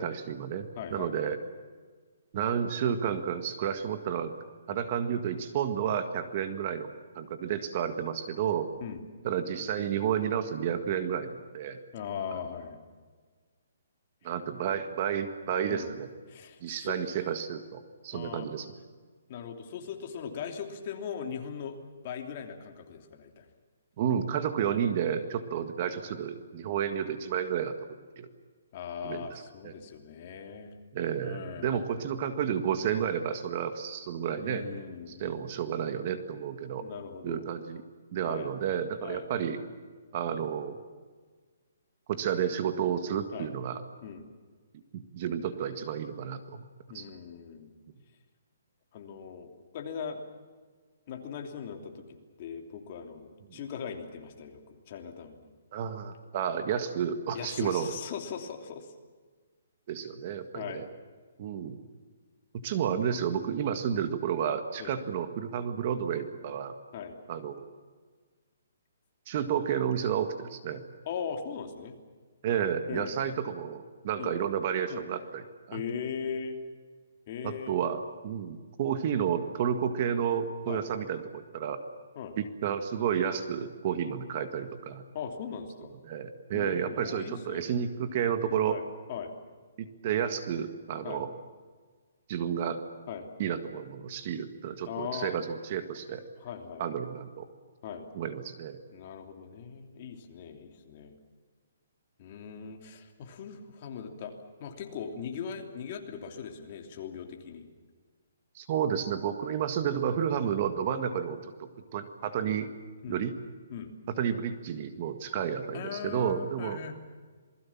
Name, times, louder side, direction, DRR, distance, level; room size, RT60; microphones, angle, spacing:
voice 1, 0.0-1.4 2.3-4.3 4.7-8.7 9.2-11.8 14.2-16.1 16.6-18.7 24.0-27.7 28.2-28.3 29.0-29.7 30.9-34.6 35.2-36.8 37.2-37.8 38.1-39.6 40.1-40.8 42.1-43.8 44.9-46.7 46.9-47.0 53.5-53.6 55.7-57.9 59.9-60.9 61.4-61.8 62.6-66.7 67.3-67.7 69.3-70.8 72.4-75.4 75.7-75.8 77.4-81.8 82.4-85.0 86.1-88.8 89.8-91.3 92.3-92.8 93.4-96.2 96.8-97.5 98.2-98.8 108.6-112.7 113.1-113.3 114.2-116.8, right 8 dB, 35° right, 9 dB, 1.8 m, -31 dB
voice 2, 0.7-1.2 4.7-4.8 8.8-9.0 11.9-12.8 14.2-14.3 15.7-15.9 16.3-16.9 18.1-18.5 19.3-21.8 22.0-23.5 28.7-30.8 31.2-32.0 34.3-35.4 36.8-37.5 38.2-38.5 39.0-39.3 43.3-43.5 44.0-44.3 46.9-47.7 48.9-50.2 51.1-55.4 57.3-58.9 60.5-60.8 64.8-65.0 66.9-67.2 71.0-72.0 72.9-73.1 74.2-74.4 74.9-75.1 75.7-76.6 77.3-77.8 80.7-80.9 82.1-82.4 85.1-85.9 86.5-87.7 88.6-89.3 91.0-91.2 93.1-93.3 94.9-95.3 96.4-96.8 97.8-98.1 98.9-101.2 102.2-104.3 104.6-107.7 113.0-113.3 113.7-113.9 115.7-117.0, left 7 dB, 35° left, 4 dB, 3.1 m, -39 dB
27.5 x 21.0 x 7.4 m, 1.5 s
hypercardioid pair, 165°, 0 cm